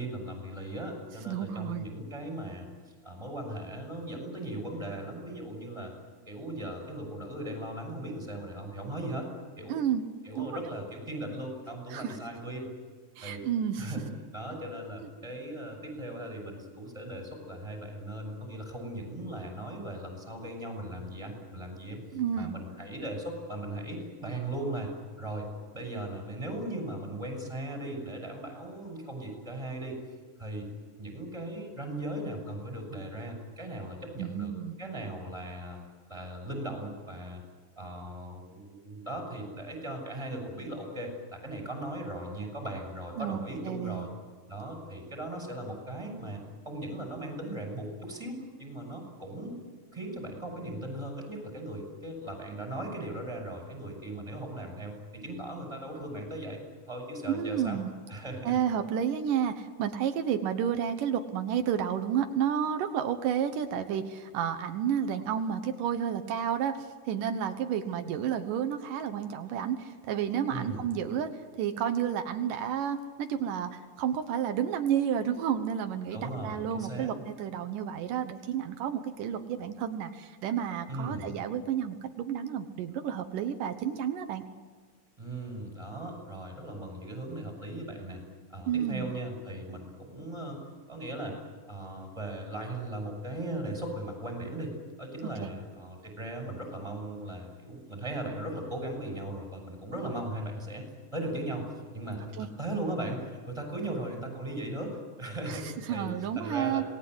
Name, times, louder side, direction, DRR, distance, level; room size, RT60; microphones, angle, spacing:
voice 1, 0.0-2.7 3.0-5.9 6.3-9.3 9.6-9.8 10.2-12.7 13.2-13.4 13.8-14.0 14.3-22.0 22.4-24.9 25.2-25.5 25.7-30.0 30.4-30.7 31.0-34.5 34.8-35.8 36.1-37.4 37.8-44.1 44.5-46.4 46.6-49.5 49.9-56.6 56.9-57.8 58.1-58.6 70.5-70.8 76.1-77.1 80.9-81.3 85.2-88.2 88.5-90.6 90.9-91.4 91.7-100.8 101.1-106.8, right 1 dB, 10° right, 2 dB, 6.5 m, -38 dB
voice 2, 1.3-1.9 9.7-10.0 10.4-10.7 11.9-12.2 13.2-13.9 22.1-22.6 34.2-34.8 43.2-44.1 57.3-57.9 58.4-71.3 71.6-84.4 88.7-89.1 95.4-95.5 102.4-102.5 105.5-105.6 105.9-106.8, right 8 dB, 85° right, 8 dB, 2.8 m, -31 dB
27.5 x 20.0 x 8.0 m, 1.5 s
omnidirectional pair, 3.7 m